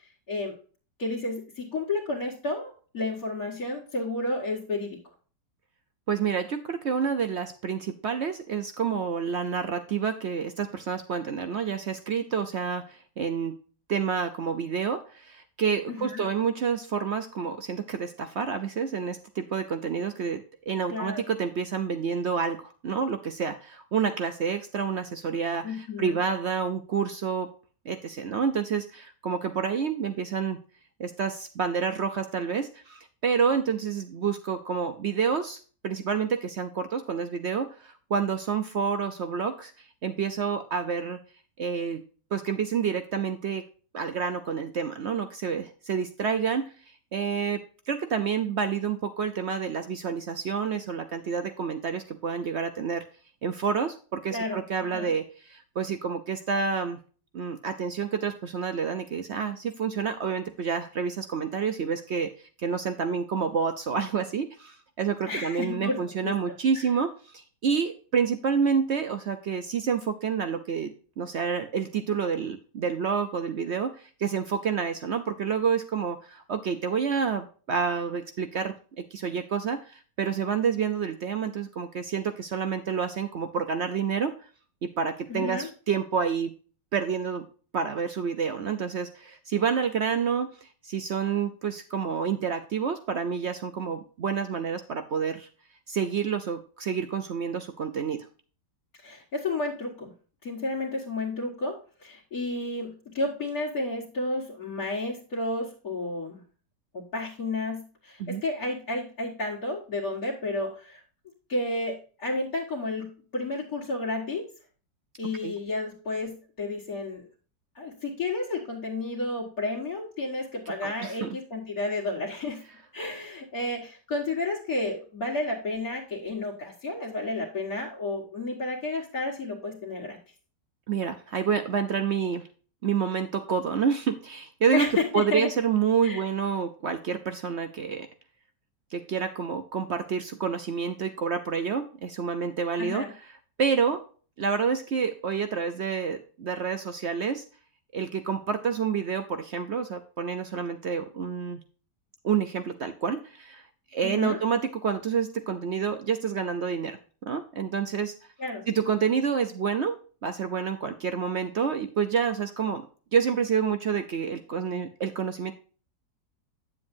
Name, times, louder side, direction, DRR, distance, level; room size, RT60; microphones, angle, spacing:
voice 1, 1.0-5.0 15.9-16.3 20.9-21.2 25.6-26.2 54.3-55.1 65.3-66.4 66.7-66.9 85.3-85.7 99.0-100.1 100.4-106.4 106.9-111.0 111.5-114.5 115.2-117.3 117.8-122.6 122.9-130.2 134.7-135.5 136.0-136.2 142.8-143.1 154.0-154.4 158.4-158.6, left 2 dB, 55° left, -4 dB, 1.9 m, -31 dB
voice 2, 6.1-13.6 13.9-27.5 27.9-30.6 31.0-41.2 41.6-42.0 42.3-43.6 43.9-53.0 53.4-57.0 57.3-62.3 62.6-84.4 84.8-86.5 86.9-87.5 87.7-95.5 95.9-98.3 108.2-108.4 115.4-115.5 120.8-121.3 130.9-132.5 132.8-134.9 135.1-138.1 138.9-143.1 143.6-144.0 144.4-147.4 147.9-151.6 152.2-153.6 153.9-158.1 158.7-162.8 163.1-165.5, right 6 dB, 70° right, 9 dB, 0.6 m, -28 dB
9.5 x 7.9 x 2.6 m, 0.39 s
omnidirectional pair, 2.0 m